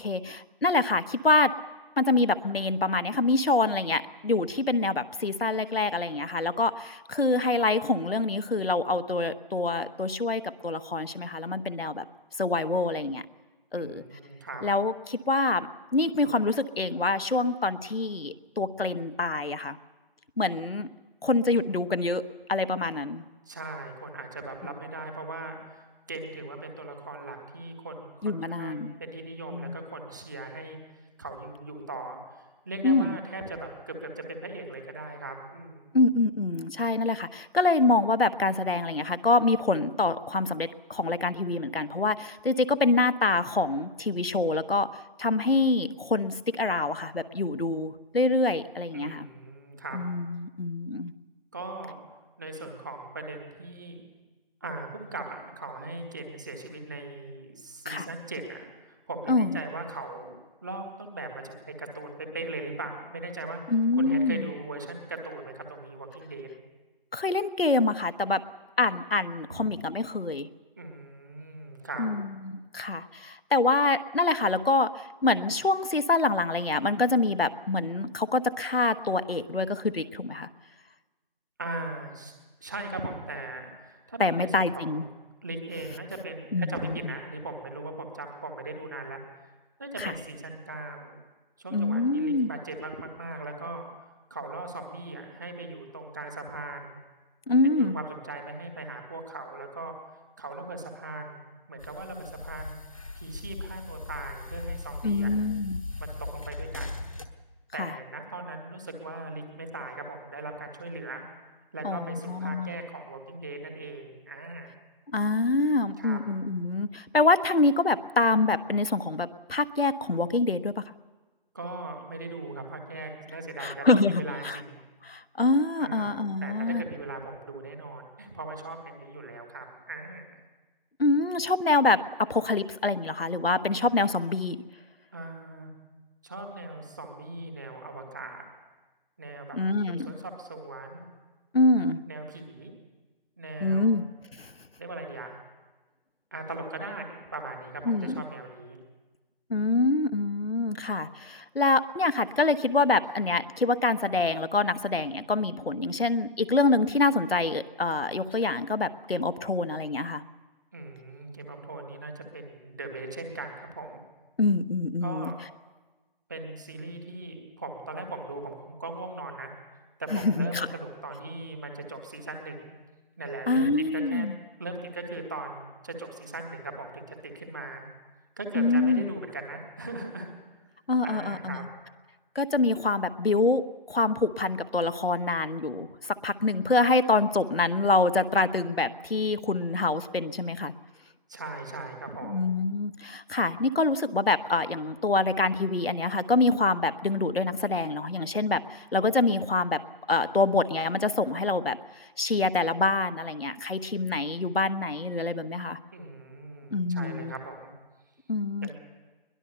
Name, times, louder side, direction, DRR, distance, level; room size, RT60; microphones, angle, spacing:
voice 1, 0.0-1.5 2.0-12.0 12.4-13.2 13.7-14.0 14.6-19.8 20.4-20.9 21.2-22.2 22.5-23.3 28.2-29.0 29.5-29.8 32.8-33.2 35.9-49.3 49.9-51.1 57.8-58.1 59.3-59.6 63.7-64.5 67.1-68.4 68.8-70.5 72.0-80.5 84.2-85.1 86.5-87.0 90.0-90.1 91.7-92.5 97.5-98.0 105.0-105.8 107.8-108.0 111.8-112.8 115.1-120.9 123.6-124.6 125.0-126.8 131.0-134.6 139.5-140.1 141.5-142.0 143.6-144.0 144.3-144.5 147.9-148.2 149.5-160.2 164.4-165.3 170.1-170.7 173.5-174.4 178.5-179.1 180.9-181.7 182.3-183.6 183.9-190.7 192.2-199.8 200.1-205.8 206.7-207.3 208.3-208.7, left 3 dB, 75° left, 11 dB, 1.2 m, -26 dB
voice 2, 13.7-14.6 23.4-30.8 31.2-36.0 48.9-50.0 51.5-52.0 52.4-54.0 54.6-63.6 64.0-66.5 69.5-69.6 70.7-72.1 81.6-82.3 82.6-85.1 85.4-89.2 89.8-91.2 91.6-93.9 94.3-96.9 97.8-99.9 100.4-101.4 101.7-102.8 103.1-105.3 106.0-106.9 107.7-111.3 111.7-114.7 116.0-116.2 121.5-124.8 125.8-130.4 135.1-135.7 136.2-138.4 139.2-139.6 139.9-141.1 142.1-142.7 143.4-144.0 144.8-145.4 146.3-148.8 160.7-164.0 165.0-165.4 166.3-169.5 170.0-172.7 173.2-174.3 174.6-177.9 178.4-180.3 181.0-181.7 191.3-192.5 205.9-207.7 208.6-208.8, right 2 dB, 20° right, 4 dB, 1.8 m, -39 dB
Alien Abduction Chase, 101.8-107.3, left 2 dB, 35° left, 1.2 m, -38 dB
21.5 x 21.5 x 6.7 m, 1.3 s
figure-of-eight pair, 170°, 29 cm